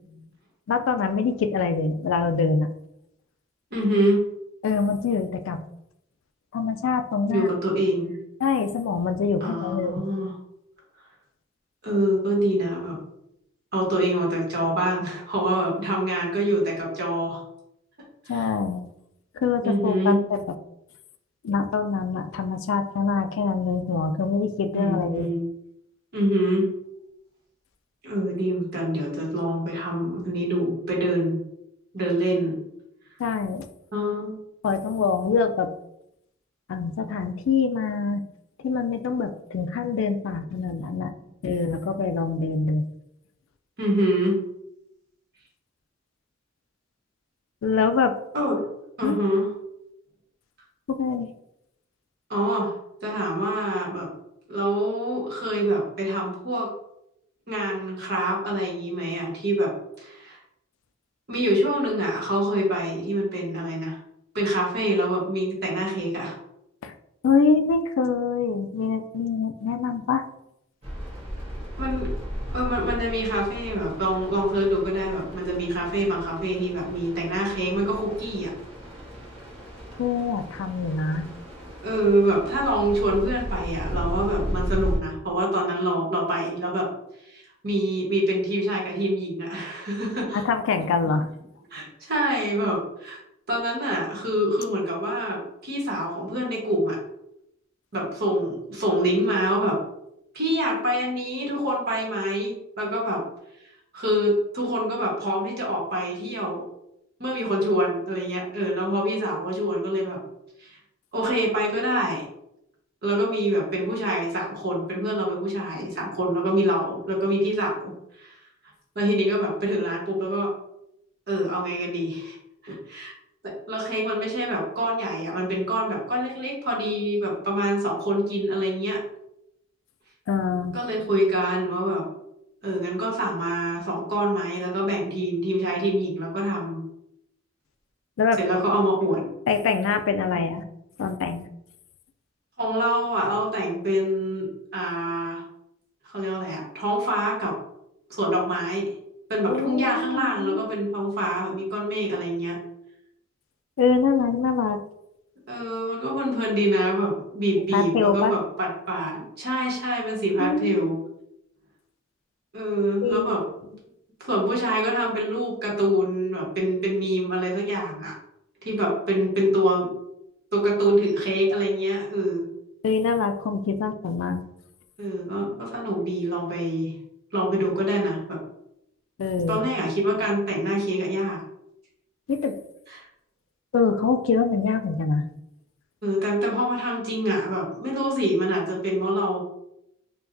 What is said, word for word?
ณตอนนั้นไม่ได้คิดอะไรเลยเวลาเราเดินอ่ะอือฮึเออมันจะอยู่แต่กับธรรมชาติตรงหอน้ายู่กับตัวเองใช่สมองมันจะอยู่อ๋อแค่ตรงนั้นเออก็ดีนะแบบเอาตัวเองออกจากจอบ้างเพราะว่าแบบทำงานก็อยู่แต่กับจอใช่คือเราจะโฟอือฮึกัสแต่แบบณตอนนั้นอะธรรมชาติข้างหน้าแค่นั้นเลยหัวคือไม่ได้คิดอืเรื่องอะไรเลยมอือฮึเออดีเหมือนกันเดี๋ยวจะลองไปทำอันนี้ดูไปเดินเดินเล่นใช่อ๋อพลอยต้องลองเลือกแบบอ่าสถานที่มาที่มันไม่ต้องแบบถึงขั้นเดินป่าขนาดนั้นอะเออแล้วก็ไปลองเดินดูอือฮึแล้วแบบเอออือฮึ พูดได้เลยอ๋อจะถามว่าแบบแล้วเคยแบบไปทำพวกงานคราฟต์อะไรอย่างนี้ไหมอ่ะที่แบบมีอยู่ช่วงหนึ่งอ่ะเขาเคยไปที่มันเป็นอะไรนะเป็นคาเฟ่แล้วแบบมีแต่งหน้าเค้กอ่ะเฮ้ยไม่เคยมีมีแนะนำปะมันเออมันมันจะมีคาเฟ่แบบลองลองเสิร์ชดูก็ได้แบบมันจะมีคาเฟ่บางคาเฟ่ที่แบบมีแต่งหน้าเค้กมันก็คุกกี้อ่ะเพื่ออยากทำอยู่นะเออแบบถ้าลองชวนเพื่อนไปอ่ะเราว่าแบบมันสนุกนะเพราะว่าตอนนั้นเราเราไปแล้วแบบมีมีเป็นทีมชายกับทีมหญิงอ่ะ อ่ะทำแข่งกันเหรอใช่แบบตอนนั้นอ่ะคือคือเหมือนกับว่าพี่สาวของเพื่อนในกลุ่มอ่ะแบบส่งส่งลิงก์มาว่าแบบพี่อยากไปอันนี้ทุกคนไปไหมแล้วก็แบบคือทุกคนก็แบบพร้อมที่จะออกไปเที่ยวเมื่อมีคนชวนอะไรเงี้ยเออแล้วพอพี่สาวเขาชวนก็เลยแบบโอเคไปก็ได้แล้วก็มีแบบเป็นผู้ชายสามคนเป็นเพื่อนเราเป็นผู้ชายสามคนแล้วก็มีเราแล้วก็มีพี่สาวแล้วทีนี้ก็แบบไปถึงร้านปุ๊บแล้วก็ เออเอาไงกันดีแต่แล้วเค้กมันไม่ใช่แบบก้อนใหญ่อ่ะมันเป็นก้อนแบบก้อนเล็กๆพอดีแบบประมาณสองคนกินอะไรเงี้ยเออก็เลยคุยกันว่าแบบเอองั้นก็สั่งมาสองก้อนไหมแล้วก็แบ่งทีมทีมชายทีมหญิงแล้วก็ทแล้วำแบบเสร็จแล้วก็เอามาอวดแต่งแต่งหน้าเป็นอะไรอ่ะตอนแต่งอะของเราอ่ะเราแต่งเป็นอ่าเขาเรียกว่าอะไรอ่ะท้องฟ้ากับสวนดอกไม้เป็นแบโอ้บทุ่งหญ้าข้างล่างแล้วก็เป็นท้องฟ้าแบบมีก้อนเมฆอะไรเงี้ย เออน่ารักน่ารักเออมันก็เพลินๆดีนะแบบบีบบีพาสเทลปะบแล้วก็แบบปัดปาดใช่ใช่เป็นสีอืพาสเทลมเออแล้วแบบส่วนผู้ชายก็ทำเป็นรูปการ์ตูนแบบเป็นเป็นมีมอะไรสักอย่างอะที่แบบเป็นเป็นตัวตัวการ์ตูนถือเค้กอะไรเงี้ยเออเอ้ยน่ารักความคิดสร้างสรรค์มากเออก็ก็สนุกดีลองไปลองไปดูก็ได้นะแบบเอตอนแรกออะคิดว่าการแต่งหน้าเค้กอะยากนี่แต่เออเขาก็คิดว่ามันยากเหมือนกันนะเออแต่แต่พอมาทำจริงอะแบบไม่รู้สิมันอาจจะเป็นเพราะเรา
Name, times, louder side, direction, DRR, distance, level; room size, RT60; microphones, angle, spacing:
voice 1, 0.7-2.7 4.6-5.6 6.5-7.5 8.4-9.9 18.3-18.9 19.4-20.4 21.4-25.3 33.2-33.7 34.6-35.7 36.7-38.2 38.6-41.1 41.4-42.8 47.6-48.2 49.0-49.2 50.9-51.3 66.8-66.9 67.2-70.2 80.0-81.3 90.3-91.2 130.3-130.8 138.2-138.4 139.5-140.6 141.0-141.5 149.5-150.6 153.8-154.8 157.7-158.3 160.4-160.9 163.0-163.4 172.8-174.4 179.2-179.6 182.3-182.6 183.7-185.2, left 5 dB, 75° left, 9 dB, 0.3 m, -24 dB
voice 2, 3.7-4.2 7.3-8.2 9.4-10.3 11.8-13.0 13.7-17.4 18.3-18.5 19.6-20.2 24.7-25.5 26.1-26.7 28.0-31.4 31.9-32.6 33.9-34.4 43.8-44.4 48.3-48.6 49.0-49.5 52.3-52.7 53.0-54.1 54.5-56.7 57.5-60.4 61.3-64.0 64.3-66.4 71.8-72.1 72.5-78.5 81.8-86.9 87.3-90.4 91.7-93.2 93.5-97.0 97.9-99.8 100.3-103.2 103.9-106.7 107.2-110.2 110.6-110.8 111.1-112.2 113.0-118.3 118.9-120.5 121.3-122.4 122.6-123.1 123.4-129.0 130.7-132.1 132.6-136.8 138.4-139.3 142.6-145.4 146.0-147.5 148.1-148.9 149.3-152.6 155.5-161.0 162.5-163.4 164.2-168.1 168.6-169.9 170.5-172.5 175.0-177.0 177.3-178.4 179.5-181.4 182.9-183.1 186.0-189.4, equal, 55° right, -2 dB, 1.1 m, -25 dB
sound 1, 70.8-85.0, equal, 30° right, 1.1 m, -34 dB
4.7 x 2.2 x 2.5 m, 0.80 s
head